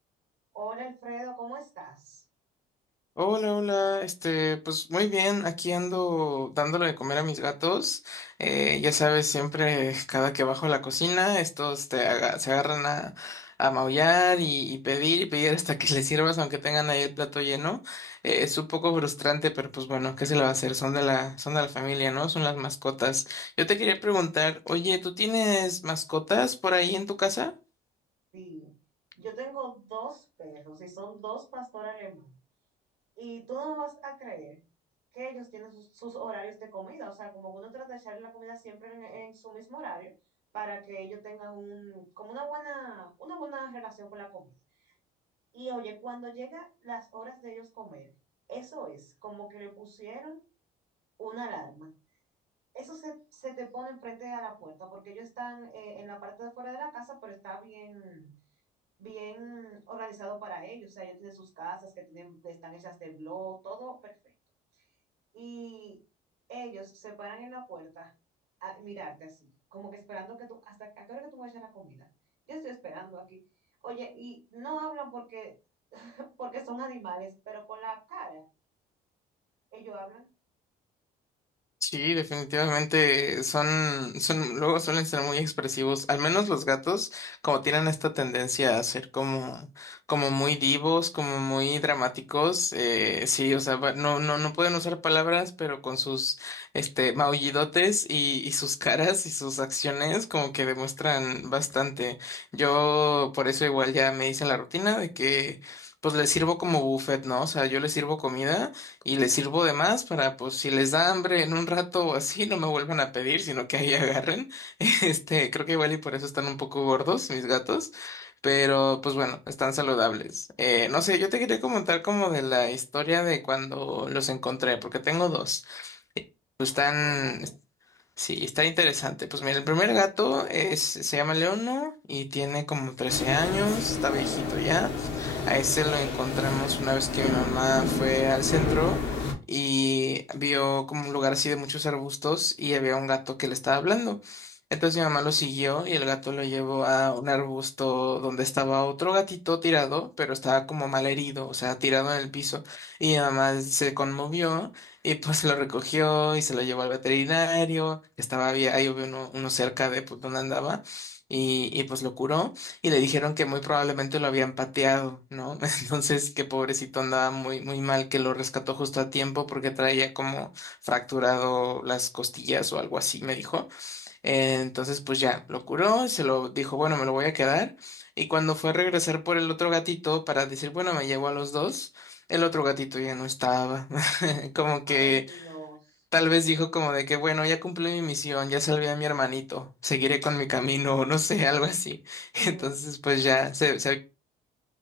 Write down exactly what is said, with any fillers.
Hola Alfredo, ¿cómo estás? Hola, hola, este, pues muy bien, aquí ando dándole de comer a mis gatos. Eh, ya sabes, siempre cada que bajo a la cocina, estos te aga- se agarran a, a maullar y, y pedir y pedir hasta que les sirvas, aunque tengan ahí el plato lleno. Eh, es un poco frustrante, pero pues bueno, ¿qué se le va a hacer? Son de la, son de la familia, ¿no? Son las mascotas. Yo te quería preguntar, oye, ¿tú tienes mascotas por ahí en tu casa? Sí, yo tengo dos perros y son dos pastor alemán. Y tú no vas a creer que ellos tienen sus, sus horarios de comida. O sea, como que uno trata de echarle la comida siempre en, en su mismo horario para que ellos tengan un, como una buena, una buena relación con la comida. Y oye, cuando llega las horas de ellos comer, eso es como que le pusieron una alarma. Eso se, se te pone enfrente a la puerta porque ellos están eh, en la parte de fuera de la casa, pero está bien, bien organizado para ellos. O sea, ellos tienen sus casas que tienen, están hechas de blog, todo perfecto. Y ellos se paran en la puerta a mirarte así, como que esperando que tú, hasta a qué hora que tú me vas a echar la comida. Yo estoy esperando aquí. Oye, y no hablan porque, porque son animales, pero con la cara ellos hablan. Sí, definitivamente son, son, luego suelen ser muy expresivos, al menos los gatos, como tienen esta tendencia a ser como, como muy divos, como muy dramáticos, eh, sí, o sea, va- no, no, no pueden usar palabras, pero con sus, este, maullidotes y, y sus caras y sus acciones como que demuestran bastante. Yo, por eso igual ya me hice la rutina de que, pues les sirvo como buffet, ¿no? O sea, yo les sirvo comida y les sirvo de más para, pues, si les da hambre en un rato o así, no me vuelvan a pedir, sino que ahí agarren. Este, creo que igual y por eso están un poco gordos mis gatos, pero pues bueno, están saludables. Eh, no sé, yo te quería comentar como de la historia de cuando los encontré, porque tengo dos. Eh, Pues están, Cuéntame. sí, está interesante. Pues mira, el primer gato es, se llama Leono y tiene como trece años, está viejito ya. A ese lo encontramos una vez que mi mamá fue al centro y vio como un lugar así de muchos arbustos y había un gato que le estaba hablando. Entonces mi mamá lo siguió y el gato lo llevó a un arbusto donde estaba otro gatito tirado, pero estaba como mal herido, o sea, tirado en el piso. Y mi mamá se conmovió y pues lo recogió y se lo llevó al veterinario, que estaba ahí, ahí hubo uno, uno cerca de pues, donde andaba, y, y pues lo curó y le dijeron que muy probablemente lo habían pateado, ¿no? Entonces que pobrecito andaba muy, muy mal, que lo rescató justo a tiempo porque traía como fracturado las costillas o algo así, me dijo. Eh, entonces, pues ya, lo curó, se lo dijo, bueno, me lo voy a quedar. Y cuando fue a regresar por el otro gatito para decir, bueno, me llevo a los dos, el otro gatito ya no estaba. Como Ay, que Dios. tal vez dijo como de que, bueno, ya cumplí mi misión, ya salvé a mi hermanito, seguiré con mi camino, o no sé, algo así. Entonces, pues ya se, se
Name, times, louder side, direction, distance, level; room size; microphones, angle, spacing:
voice 1, 0.5-2.2 28.3-28.7 29.2-32.3 33.2-34.6 35.1-40.1 40.5-44.5 44.8-44.9 45.5-48.1 48.5-50.4 51.2-51.9 52.7-58.3 59.0-64.1 65.3-66.0 66.5-68.1 68.6-69.4 69.7-72.0 72.5-73.4 73.8-75.5 75.9-78.4 79.7-80.3 126.8-127.5 184.9-186.0 192.3-192.7, right 4 dB, 80° right, 1.4 m, -41 dB
voice 2, 3.2-27.5 81.8-126.0 126.6-127.5 128.2-185.4 186.1-194.0, left 4 dB, 20° left, 0.4 m, -27 dB
sound 1, 133.1-139.3, left 4 dB, 85° left, 1.1 m, -29 dB
4.4 x 2.0 x 2.4 m
cardioid pair, 110°, 17 cm